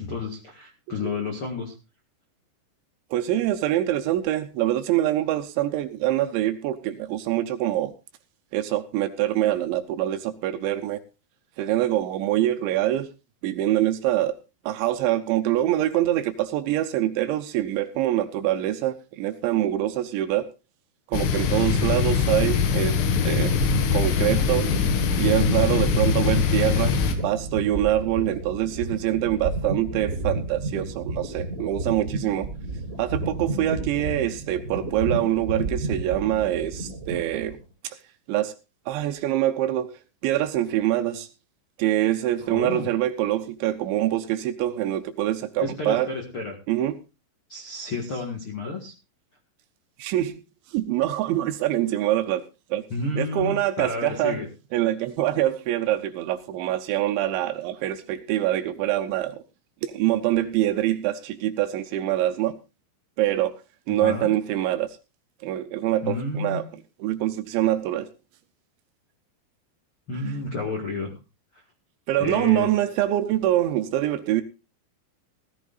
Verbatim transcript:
Entonces, pues lo de los hongos. Pues sí, estaría interesante. La verdad sí me dan bastante ganas de ir porque me gusta mucho como eso, meterme a la naturaleza, perderme. Se siente como muy irreal viviendo en esta... Ajá, o sea, como que luego me doy cuenta de que paso días enteros sin ver como naturaleza en esta mugrosa ciudad. Como que en todos lados hay este, concreto y es raro de pronto ver tierra, pasto y un árbol. Entonces sí se sienten bastante fantasioso, no sé, me gusta muchísimo. Hace poco fui aquí, este, por Puebla a un lugar que se llama, este, las, ah, es que no me acuerdo, Piedras Encimadas, que es este, una Oh. reserva ecológica, como un bosquecito en el que puedes Espera, espera, acampar. espera. Ujú. ¿Sí estaban encimadas? No, no están encimadas las piedras. Es como Mm, una pero a ver, cascada sigue. en la que hay varias piedras y pues la formación da la, la perspectiva de que fuera una, un montón de piedritas chiquitas encimadas, ¿no? Pero no están Ajá. encimadas. Es una, cons- Mm, una, una construcción natural. mm, qué aburrido. Pero no, no, no Es... está aburrido, está divertido.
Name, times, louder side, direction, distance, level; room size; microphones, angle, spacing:
voice 1, 0.0-1.7 42.4-42.9 45.6-46.6 47.5-48.9 52.9-54.5 64.0-64.3 66.0-66.7 70.1-71.1 72.2-72.7, left 3 dB, 70° left, 1.2 m, -31 dB
voice 2, 3.1-7.9 8.5-11.0 11.6-13.1 13.4-14.3 14.7-20.5 21.1-23.0 23.2-23.5 23.9-24.7 25.2-27.0 27.2-32.5 33.0-37.6 37.8-38.0 38.3-38.5 38.9-40.0 40.2-41.3 41.8-46.1 46.7-47.0 50.0-50.4 50.7-52.4 52.7-52.8 53.2-54.4 54.7-59.4 59.8-62.5 63.2-63.5 63.9-64.9 65.4-66.6 67.0-68.1 72.1-74.4, right 13 dB, 80° right, 2.8 m, -24 dB
sound 1, 21.1-27.1, left 6 dB, 90° left, 4.3 m, -23 dB
sound 2, 22.5-37.6, right 2 dB, 25° right, 4.0 m, -32 dB
17.5 x 14.5 x 2.5 m
omnidirectional pair, 5.7 m